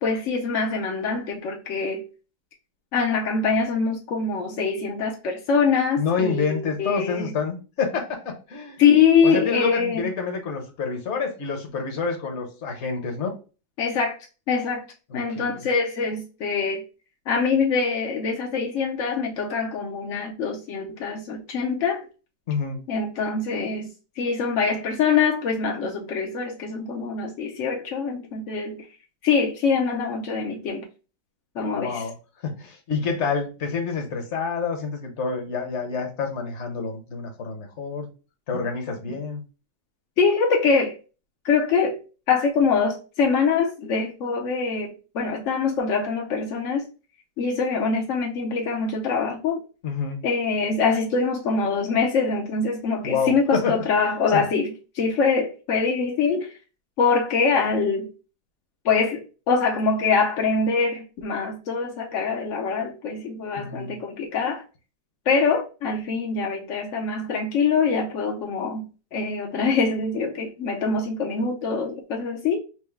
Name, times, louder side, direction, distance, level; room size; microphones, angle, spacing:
voice 1, 0.0-2.0 2.9-7.3 8.8-10.0 13.8-14.2 14.5-14.9 15.1-16.8 17.3-22.0 22.9-23.9 24.2-28.8 29.2-30.8 31.6-32.0 38.5-38.6 40.2-41.0 41.4-42.0 42.3-46.8 47.4-49.6 50.2-56.5 57.0-58.1 58.8-64.6 65.3-72.6, left 5 dB, 75° left, 0.7 m, -24 dB
voice 2, 6.0-8.8 9.2-13.3 15.1-15.7 22.5-22.8 31.7-32.2 32.4-38.1 38.5-39.4 49.8-50.2 53.0-54.4 63.6-64.0, left 5 dB, 50° left, 0.8 m, -28 dB
4.6 x 2.1 x 3.2 m
omnidirectional pair, 2.1 m